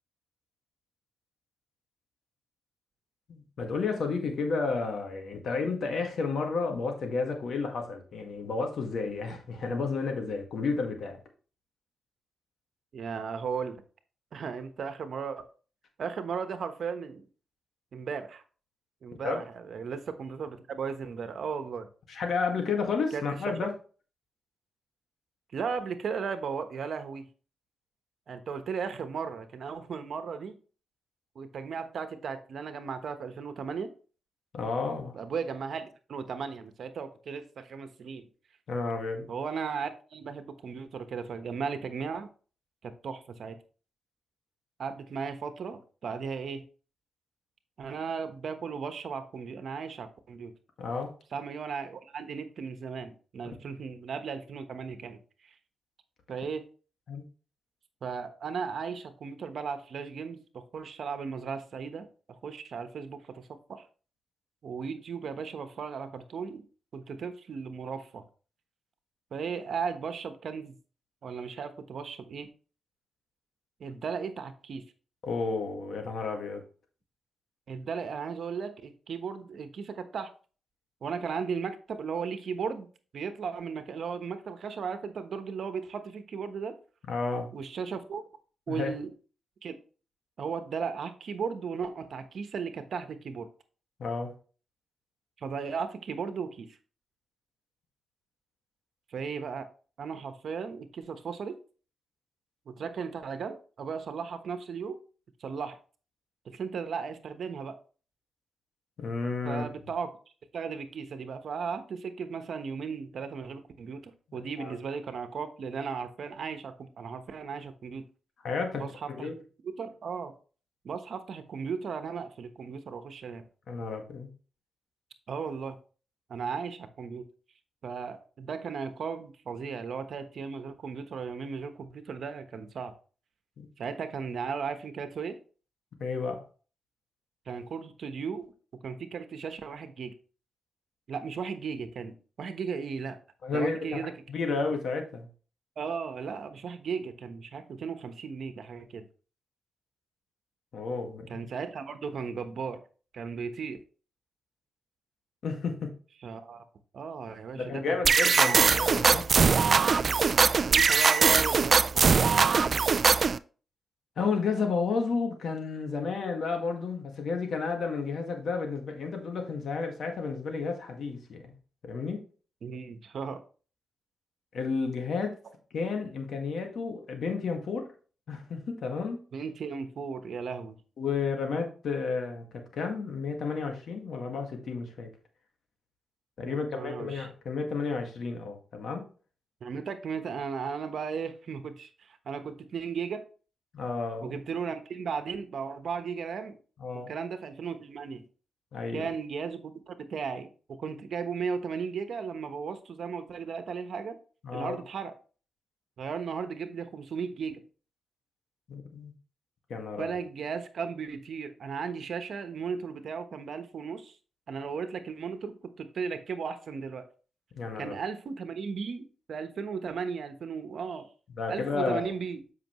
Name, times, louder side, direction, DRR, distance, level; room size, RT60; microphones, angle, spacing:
voice 1, 3.3-11.2 19.2-19.4 22.1-23.7 34.5-35.1 38.7-39.3 50.8-51.1 53.4-53.5 57.1-57.2 75.2-76.6 87.1-87.5 88.7-88.9 94.0-94.3 109.0-109.6 114.6-114.7 118.4-119.4 123.7-124.3 133.6-133.7 136.0-136.4 143.4-144.0 144.3-145.3 150.7-151.4 155.4-155.9 157.5-159.3 164.2-171.5 171.8-172.3 174.5-175.3 175.7-177.9 178.3-179.2 181.0-185.1 186.4-189.0 193.7-194.3 196.8-197.1 198.7-199.1 204.4-204.8 208.7-209.1 209.7-210.2 217.6-217.9 221.4-222.0, left 4 dB, 70° left, 4 dB, 1.9 m, -32 dB
voice 2, 12.9-13.8 14.3-15.4 16.0-17.3 17.9-18.4 19.0-21.9 23.1-23.5 25.5-27.3 28.3-30.6 31.3-33.9 35.1-38.3 39.3-42.3 42.8-43.6 44.8-46.6 47.8-50.5 51.3-55.2 56.3-56.6 58.0-62.1 62.4-63.8 64.6-66.6 66.9-68.2 69.3-70.8 71.2-72.5 73.8-74.8 77.7-80.3 81.0-82.9 83.1-86.7 87.5-88.2 88.7-89.1 89.6-89.8 90.4-93.5 95.4-96.8 99.1-99.7 100.0-101.5 102.7-105.0 105.4-105.8 106.4-107.7 109.4-110.1 110.5-118.0 118.7-119.3 119.6-120.3 120.8-123.4 125.3-125.8 126.3-127.2 127.8-132.9 133.8-135.4 137.5-138.5 138.8-140.1 141.1-143.2 143.5-144.1 145.8-149.0 151.3-152.8 153.1-153.8 156.2-156.6 156.9-158.0 158.4-158.7 159.0-159.1 160.3-162.2 172.6-173.4 179.3-180.8 186.4-187.3 189.6-193.2 194.2-196.6 197.1-198.2 198.9-204.2 204.5-205.1 206.0-207.6 210.0-214.2 214.5-217.0 217.8-221.1 221.5-222.4, right 6 dB, 70° right, 9 dB, 1.1 m, -36 dB
sound 1, 158.0-163.4, right 5 dB, 50° right, 0.4 m, -22 dB
7.8 x 5.7 x 3.1 m, 0.38 s
cardioid pair, 65°, 0 cm